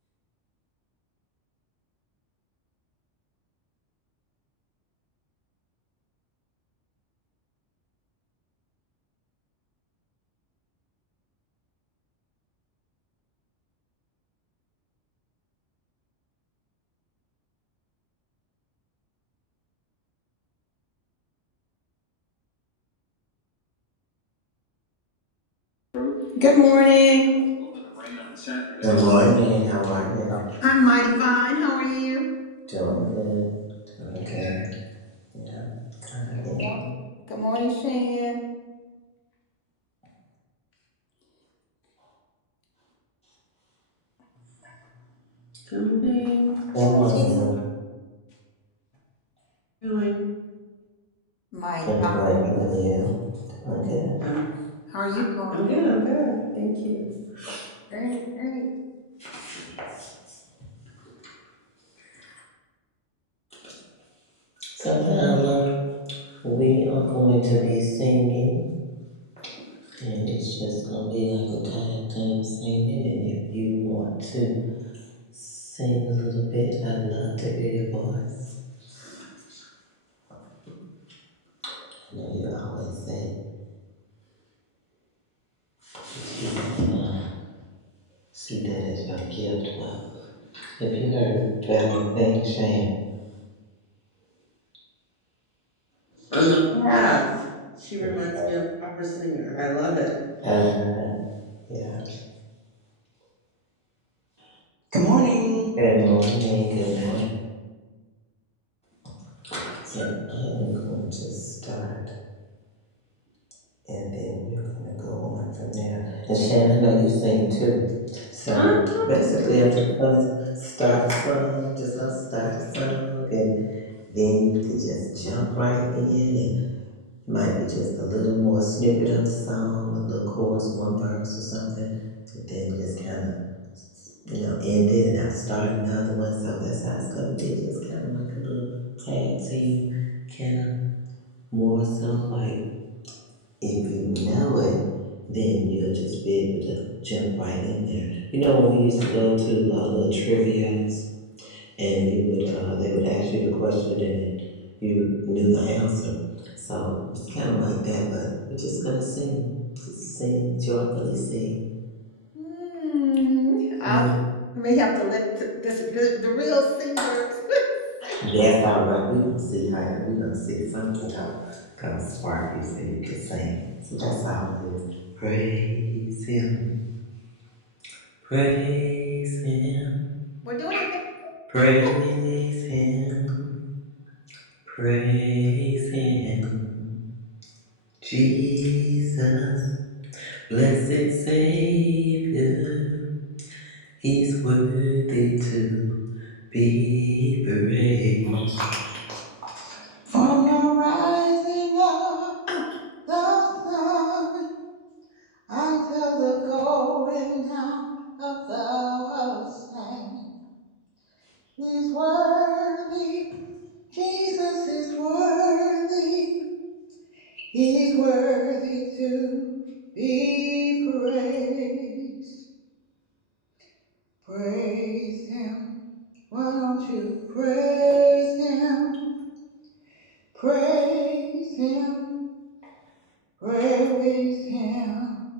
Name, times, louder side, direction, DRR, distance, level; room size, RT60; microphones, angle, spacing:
voice 1, 25.9-29.0 30.3-32.2 34.1-34.2 36.3-36.7 37.3-38.4 46.8-47.0 47.3-47.4 51.5-52.2 54.9-55.6 57.9-58.7 62.2-62.3 162.3-164.0 164.5-167.2 167.5-168.2 180.4-181.0 202.5-202.6, left 2 dB, 85° left, -1 dB, 1.0 m, -23 dB
voice 2, 28.8-30.6 32.7-33.5 34.0-34.7 35.3-35.7 36.1-36.6 46.7-47.5 51.9-53.1 53.5-54.2 59.2-60.4 63.6-63.7 64.6-65.7 66.1-66.2 66.4-68.6 69.9-74.5 75.3-78.3 78.8-79.2 79.5-79.7 81.6-81.7 82.1-83.3 85.8-87.3 88.3-90.3 90.8-92.9 96.3-96.5 98.0-98.1 98.3-98.5 100.4-101.1 101.7-102.2 105.8-107.2 109.4-112.0 113.8-117.8 118.1-118.7 119.0-126.5 127.3-131.9 132.3-133.3 134.2-138.6 139.0-140.7 141.5-142.5 143.6-144.8 145.3-146.7 147.0-151.0 151.4-154.3 154.8-156.1 156.6-156.9 157.3-159.5 159.8-161.6 163.8-164.1 167.0-167.1 168.0-173.6 173.9-174.8 175.2-176.7 178.2-180.0 180.7-180.8 181.5-183.5 184.7-187.0 188.0-189.7 190.1-193.0 193.5-198.5, equal, 5° left, -9 dB, 1.1 m, -24 dB
voice 3, 45.7-46.6 49.8-50.1 54.2-54.4 55.5-57.0 57.3-57.7 96.3-97.4 97.8-98.6 99.0-100.1 118.5-119.0, equal, 45° left, -7 dB, 0.5 m, -23 dB
voice 4, 104.9-105.8 107.0-107.1 198.3-202.3 203.1-204.4 205.5-207.9 208.2-210.3 211.6-213.4 213.9-216.4 217.1-217.3 217.5-219.5 220.0-222.4 224.3-225.7 226.3-229.0 230.3-232.0 233.4-235.2, right 3 dB, 50° right, -6 dB, 0.5 m, -24 dB
3.5 x 3.0 x 2.7 m, 1.3 s
omnidirectional pair, 1.2 m